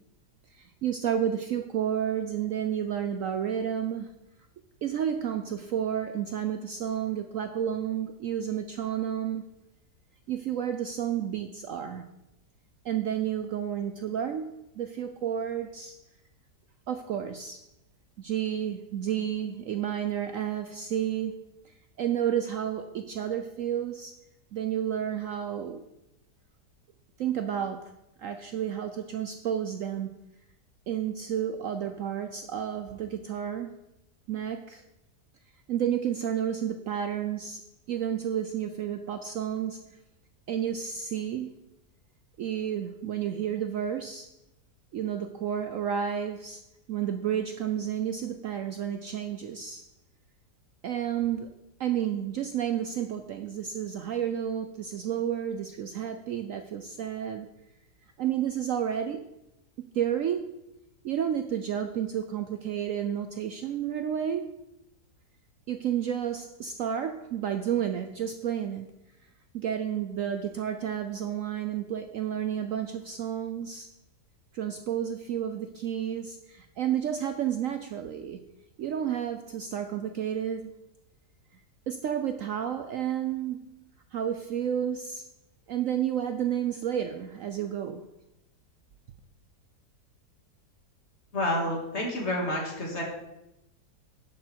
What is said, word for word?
You start with a few chords and then you learn about rhythm. Is how you count to four in time with the song, you clap along, use a metronome, you feel where the song beats are. And then you're going to learn the few chords, of course. G, D, A minor, F, C, and notice how each other feels. Then you learn how, think about actually how to transpose them into other parts of the guitar neck. And then you can start noticing the patterns. You're going to listen to your favorite pop songs and you see if, when you hear the verse, you know the chord arrives. When the bridge comes in, you see the patterns when it changes. And I mean, just name the simple things. This is a higher note, this is lower, this feels happy, that feels sad. I mean, this is already theory. You don't need to jump into complicated notation right away. You can just start by doing it, just playing it. Getting the guitar tabs online and play and learning a bunch of songs, transpose a few of the keys, and it just happens naturally. You don't have to start complicated. Start with how and how it feels, and then you add the names later as you go. Well, thank you very much because that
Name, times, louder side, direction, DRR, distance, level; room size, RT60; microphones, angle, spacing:
voice 1, 0.5-4.1 4.8-9.4 10.3-12.1 12.8-14.5 14.8-16.0 16.9-17.7 18.2-21.4 21.6-24.1 24.5-25.8 27.2-27.9 28.2-30.2 30.9-33.7 34.3-34.8 35.7-37.6 37.9-39.9 40.5-41.5 42.4-44.3 44.9-46.6 46.9-49.9 50.8-51.5 51.8-57.5 58.2-59.3 59.9-60.5 61.0-64.6 65.7-68.9 69.5-73.9 74.5-78.4 78.8-80.7 81.5-81.6 81.9-83.7 84.1-85.3 85.7-88.1, right 9 dB, 65° right, 8 dB, 0.9 m, -31 dB
voice 2, 91.3-93.0, left 1 dB, 40° left, -1 dB, 2.5 m, -29 dB
11.0 x 7.6 x 4.6 m, 0.90 s
omnidirectional pair, 1.8 m